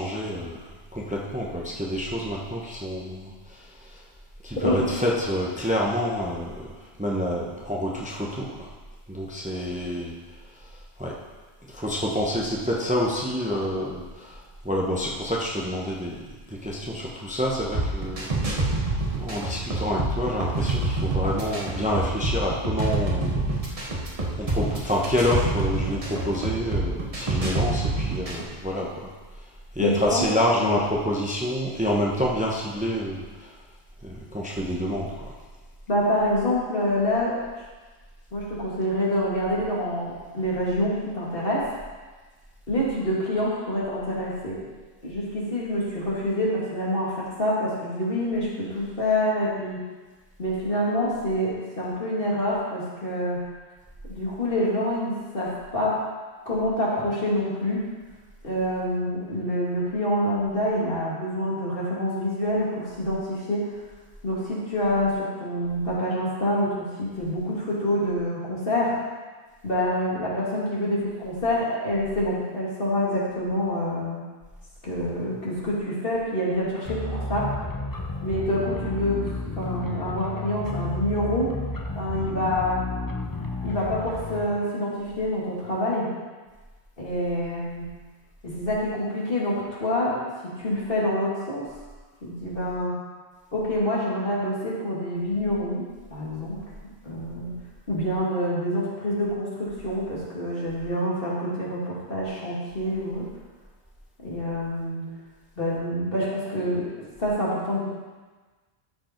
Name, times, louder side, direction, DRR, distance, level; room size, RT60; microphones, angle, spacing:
voice 1, 0.0-4.0 4.4-8.7 9.1-10.2 10.6-10.7 11.0-11.1 11.6-23.6 23.9-24.0 24.4-29.1 29.7-33.5 34.0-35.3, equal, 10° right, -3 dB, 0.9 m, -28 dB
sound 1, 17.6-28.4, right 2 dB, 35° right, 1.3 m, -27 dB
voice 2, 29.8-30.2 30.6-30.8 35.9-37.4 38.3-41.7 42.7-44.6 45.0-49.8 50.4-53.4 54.1-56.0 56.5-57.8 58.4-63.7 64.2-69.0 69.6-74.2 74.8-77.6 78.2-79.2 79.6-81.6 81.9-82.8 83.6-86.1 87.0-87.9 88.4-90.2 90.6-91.7 92.2-93.0 93.5-95.8 96.1-96.6 97.0-97.5 97.9-103.3 104.2-105.1 105.6-106.9 107.2-107.8, left 1 dB, 55° left, -6 dB, 2.7 m, -26 dB
sound 2, 76.8-84.5, left 2 dB, 20° left, 0.7 m, -32 dB
13.0 x 5.2 x 4.5 m, 1.3 s
omnidirectional pair, 1.1 m